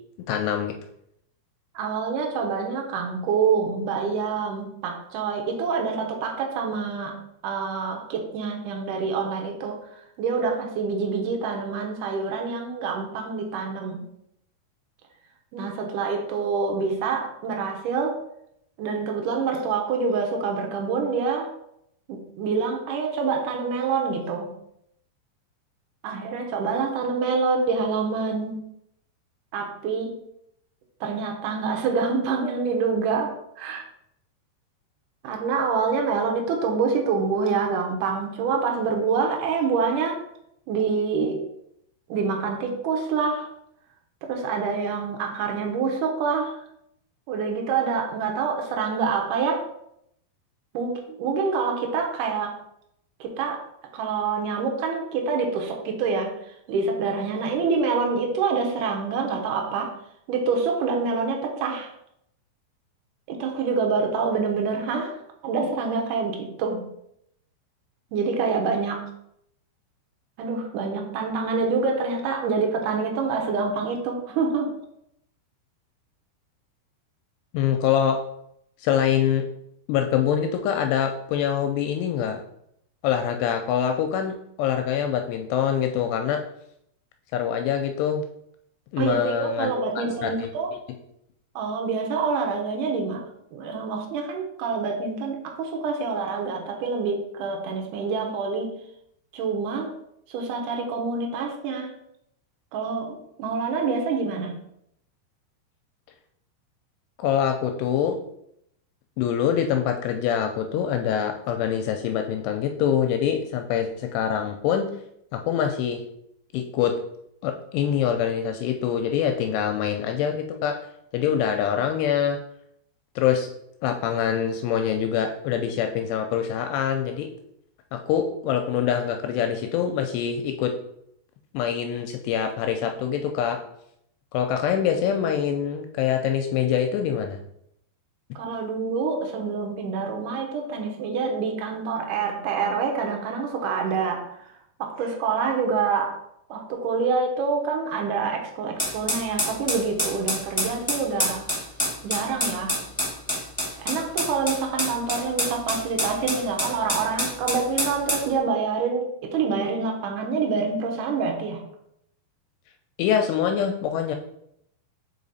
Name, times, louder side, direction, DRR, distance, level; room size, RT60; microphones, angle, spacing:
voice 1, 0.3-0.7 77.5-78.2 78.8-79.4 79.9-82.4 83.0-86.4 87.3-88.2 88.9-90.5 107.2-108.2 109.2-114.9 115.3-116.0 116.5-117.0 117.4-120.8 121.1-122.4 123.2-123.5 123.8-127.3 127.9-130.7 131.5-133.6 134.3-137.4 163.0-164.2, left 9 dB, 85° left, 5 dB, 2.5 m, -24 dB
voice 2, 1.7-7.2 7.4-9.8 10.2-14.0 15.5-18.2 18.8-21.5 22.1-24.5 26.0-28.6 29.5-30.2 31.0-33.8 35.2-40.2 40.7-41.4 42.1-43.5 44.2-46.6 47.3-49.7 50.7-52.6 53.2-53.6 53.9-59.9 60.3-61.9 63.3-65.2 65.4-66.8 68.1-69.0 70.4-74.7 89.0-90.7 91.6-93.2 93.5-98.8 99.3-99.9 100.3-101.9 102.7-104.5 138.4-144.4 144.8-146.2 146.5-151.5 152.0-152.8 153.8-161.6, right 5 dB, 85° right, 2 dB, 1.8 m, -26 dB
sound 1, 148.8-158.3, equal, 10° left, 0.5 m, -27 dB
5.0 x 4.9 x 4.1 m, 0.76 s
omnidirectional pair, 5.0 m